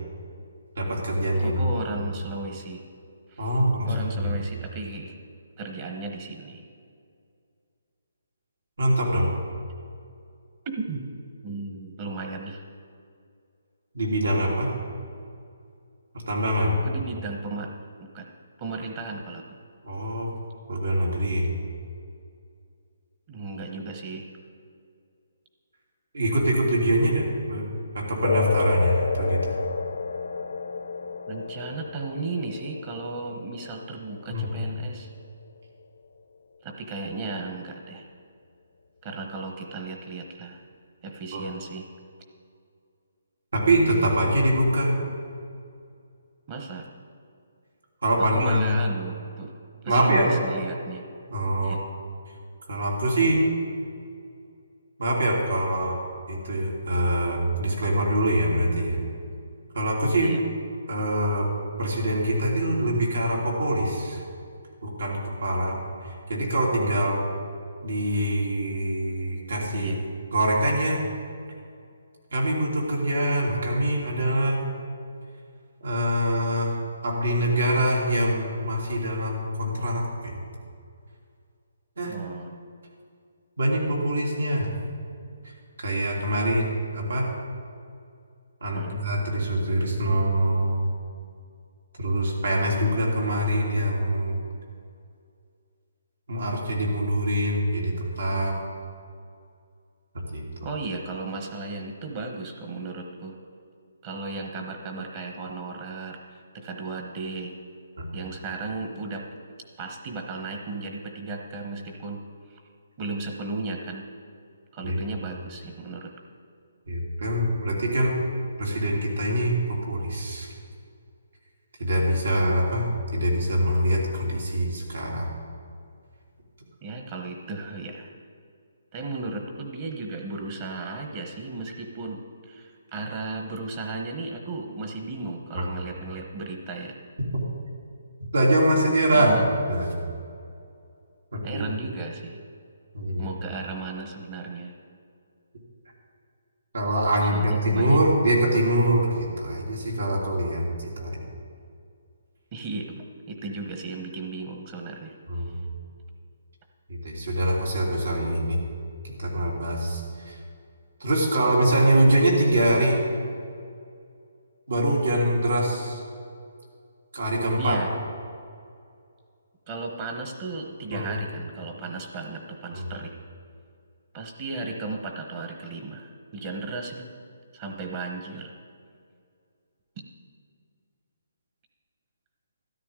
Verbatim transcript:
dapat kerjanya? Aku orang Sulawesi. Oh, orang Sulawesi tapi kerjaannya di sini. Mantap dong. Hmm, lumayan nih. Di bidang apa? Pertambangan? Aku di bidang pema bukan pemerintahan kalau. Oh, luar negeri. Enggak juga sih. Ikut-ikut ujiannya deh atau pendaftarannya atau gitu? Rencana tahun ini sih kalau misal terbuka C P N S. Tapi kayaknya enggak deh. Karena kalau kita lihat-lihat lah efisiensi. Tapi tetap aja dibuka. Masa? Kalau aku malahan maaf ya melihatnya. Oh. Ya. Kalau aku sih maaf ya kalau itu ya, uh, disclaimer dulu ya berarti. Kalau aku sih uh, presiden kita itu lebih ke arah populis, bukan kepala. Jadi kalau tinggal dikasih ya. Korek aja, kami butuh kerjaan, kami adalah uh, abdi negara yang masih dalam kontrak. Nah, banyak populisnya. Kayak kemarin apa anak Trisutrisno, terus P N S juga kemarin yang harus jadi mundurin jadi tetap seperti itu. Oh iya, kalau masalah yang itu bagus kok menurutku. Kalau yang kabar-kabar kayak honorer T K dua D hmm. yang sekarang udah pasti bakal naik menjadi P tiga K meskipun belum sepenuhnya kan. Kalau itunya bagus sih menurutku. Ya, kan berarti kan presiden kita ini populis. Tidak bisa apa? Tidak bisa melihat kondisi sekarang. Ya kalau itu ya. Tapi menurutku dia juga berusaha aja sih meskipun arah berusahanya nih aku masih bingung kalau ngeliat-ngeliat berita ya. Tajam masih heran. Heran juga sih. Mau ke arah mana sebenarnya? Kalau angin ke timur, dia ke timur gitu aja sih kalau kau lihat ceritanya. Iya, itu juga sih yang bikin bingung sebenarnya. Hmm. Itu sudahlah pasal-pasal ini kita bahas. Terus kalau misalnya hujannya tiga hari, baru hujan deras ke hari keempat. Iya. Kalau panas tuh tiga hmm. hari kan, kalau panas banget tuh panas terik. Pasti hari keempat atau hari kelima hujan deras itu sampai banjir.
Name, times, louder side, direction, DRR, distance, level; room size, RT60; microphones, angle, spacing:
voice 1, 0.7-1.6 3.4-4.3 8.8-9.3 13.9-14.7 16.3-16.8 19.8-20.3 20.7-21.5 26.1-27.7 27.9-29.4 34.3-34.5 41.3-41.4 43.5-44.9 48.0-48.7 49.8-50.3 51.3-51.8 52.7-53.4 55.0-56.0 56.3-59.0 59.7-60.3 60.9-61.5 61.8-64.2 64.8-67.2 67.8-70.0 70.3-71.1 72.3-74.7 75.8-80.3 82.0-82.1 83.6-84.7 85.4-85.5 85.8-87.3 88.6-90.9 92.0-94.4 96.3-98.6 100.3-100.7 108.0-108.1 114.8-115.0 116.9-118.1 118.6-120.5 121.8-125.3 138.3-139.4 139.7-139.9 141.3-141.6 142.9-143.3 146.7-151.2 155.3-155.6 156.9-158.6 159.2-160.4 161.0-163.0 164.7-166.0 167.1-167.8 170.9-171.1 172.7-172.9, right 1 dB, 85° right, -3 dB, 3.1 m, -24 dB
voice 2, 1.4-2.8 3.3-3.5 3.8-5.2 5.6-6.7 10.9-11.0 11.4-12.6 16.8-17.7 18.1-18.3 18.6-19.6 23.3-24.3 31.3-35.1 36.6-38.0 39.0-40.6 41.0-41.8 46.5-46.9 48.3-49.6 49.8-51.1 51.6-51.8 60.2-60.4 69.7-70.0 82.0-82.5 88.7-89.0 100.6-103.4 104.0-107.5 108.1-109.3 109.8-112.2 112.5-112.6 113.0-114.1 114.7-116.1 126.8-128.1 128.9-137.0 139.1-139.4 141.4-142.4 143.2-144.7 147.3-148.0 152.5-155.1 167.5-167.9 169.7-173.1 174.1-177.1 177.5-178.5, right 3 dB, 30° right, 3 dB, 1.0 m, -35 dB
sound 1, 28.2-35.2, left 4 dB, 70° left, 0.7 m, -30 dB
13.0 x 12.0 x 3.7 m, 2.3 s
hypercardioid pair, 160°, 0 cm